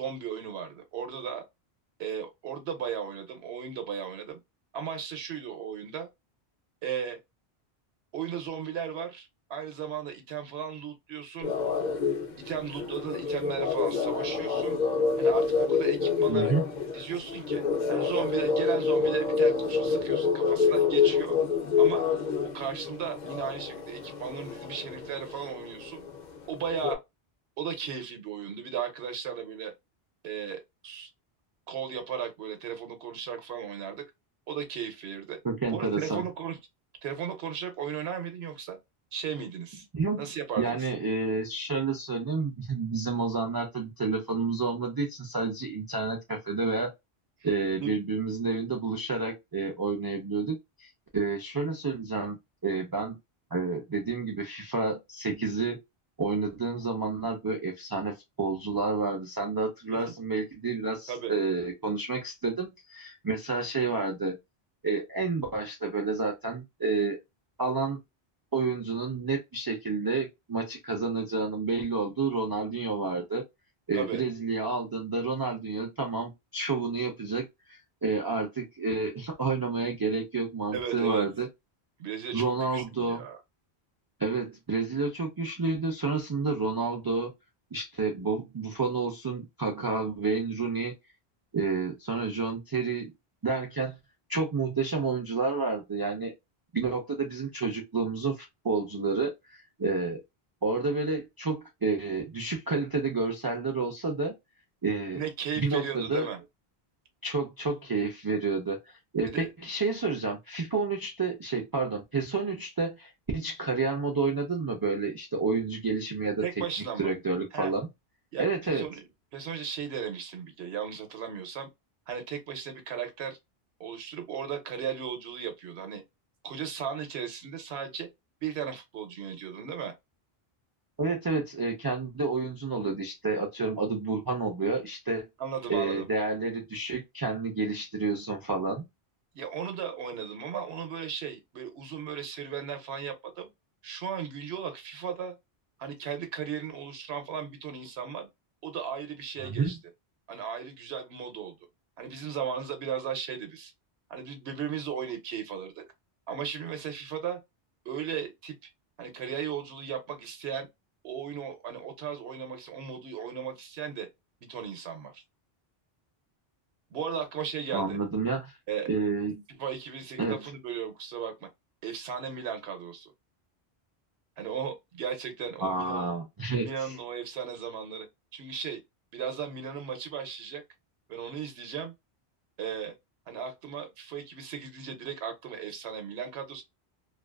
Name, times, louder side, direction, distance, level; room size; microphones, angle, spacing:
voice 1, 0.0-1.4 2.0-4.4 4.7-6.1 6.8-7.2 8.1-11.5 12.4-14.8 15.2-16.5 16.9-17.6 17.9-21.4 21.8-22.1 22.5-26.0 26.5-27.0 27.6-29.7 30.2-31.1 31.7-34.0 34.5-35.4 35.7-36.6 37.0-38.8 39.1-39.9 40.2-40.8 47.8-48.0 59.9-60.1 61.1-61.4 73.9-74.2 80.7-81.3 82.0-83.4 105.1-106.4 109.3-109.5 116.4-117.1 117.5-117.7 118.3-119.0 119.3-121.7 122.1-123.4 123.8-126.0 126.4-128.1 128.4-129.9 135.4-136.1 139.3-143.5 143.8-145.3 145.8-148.3 148.6-149.8 150.3-151.6 152.0-153.7 154.1-155.8 156.3-157.4 157.8-158.6 159.0-160.7 161.0-164.1 164.5-165.2 166.9-168.0 168.7-168.9 169.6-171.5 171.8-173.1 174.4-176.1 176.6-178.1 178.3-178.8 179.1-180.6 181.1-181.9 182.6-182.9 183.3-186.6, right 8 dB, 80° right, 0.9 m, -36 dB
sound 1, 11.4-26.9, left 5 dB, 55° left, 0.6 m, -27 dB
voice 2, 16.3-16.6 35.4-36.2 39.9-40.3 40.6-46.9 47.4-52.4 52.6-53.2 53.5-55.8 56.2-64.4 64.8-67.2 67.6-68.0 68.5-73.4 73.9-81.5 82.3-83.2 84.2-87.3 87.7-90.9 91.5-93.1 93.4-94.0 94.3-96.3 96.7-100.2 100.6-104.3 104.8-105.2 105.6-106.3 107.2-116.4 117.0-117.9 118.4-118.8 131.0-135.3 135.7-138.9 149.4-149.8 167.7-168.6 168.9-169.4 170.2-170.4 175.6-176.9, right 4 dB, 40° right, 0.3 m, -30 dB
2.4 x 2.3 x 2.2 m
omnidirectional pair, 1.0 m